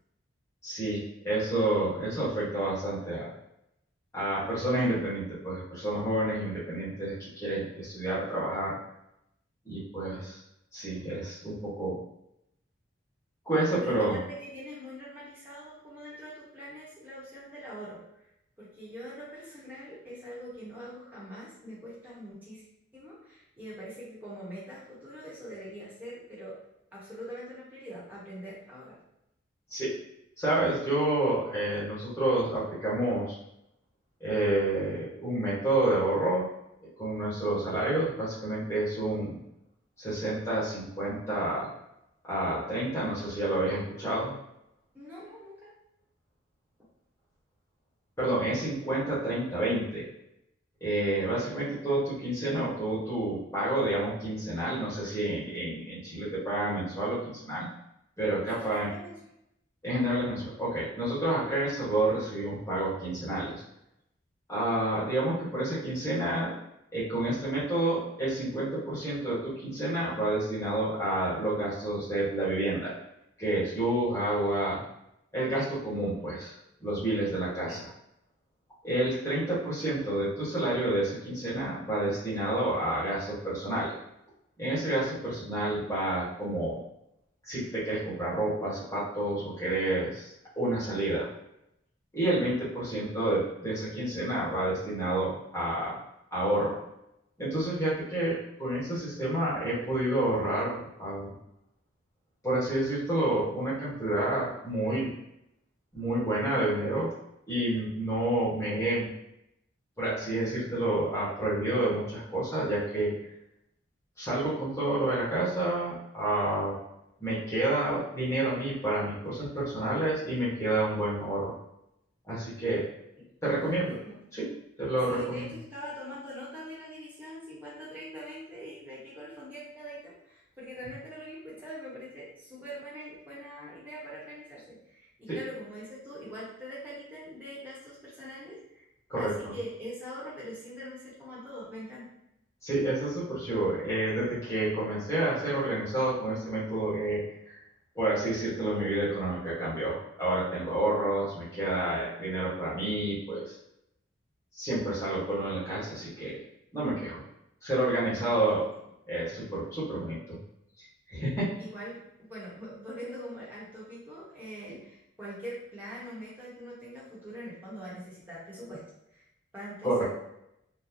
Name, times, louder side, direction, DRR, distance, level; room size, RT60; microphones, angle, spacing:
voice 1, 0.6-3.3 4.1-8.8 9.6-10.4 10.7-12.0 13.4-14.2 29.7-29.9 30.4-33.4 34.2-36.5 37.0-39.4 40.0-41.7 42.2-44.3 48.2-50.1 50.8-57.7 58.2-58.9 59.8-63.6 64.5-66.5 66.9-72.9 73.4-74.8 75.3-77.8 78.8-84.0 84.6-86.8 87.4-91.3 92.1-96.0 96.3-96.8 97.4-101.3 102.4-105.1 105.9-107.1 107.5-109.1 110.0-113.1 114.2-116.8 117.2-121.5 122.3-122.8 123.4-124.0 124.3-124.5 124.8-125.5 135.3-135.4 139.1-139.3 142.6-147.6 147.9-153.5 154.5-156.4 156.7-157.2 157.6-158.7 159.1-160.4 161.1-161.5 169.8-170.0, right 1 dB, 15° left, -9 dB, 1.3 m, -29 dB
voice 2, 13.8-18.3 18.6-22.6 22.9-26.6 26.9-29.0 44.9-45.7 58.5-59.2 77.7-77.9 123.2-124.2 125.1-138.9 139.2-142.1 158.3-158.4 161.6-168.8 169.1-169.3 169.5-170.0, equal, 10° right, -8 dB, 1.1 m, -43 dB
3.9 x 2.3 x 2.9 m, 0.82 s
head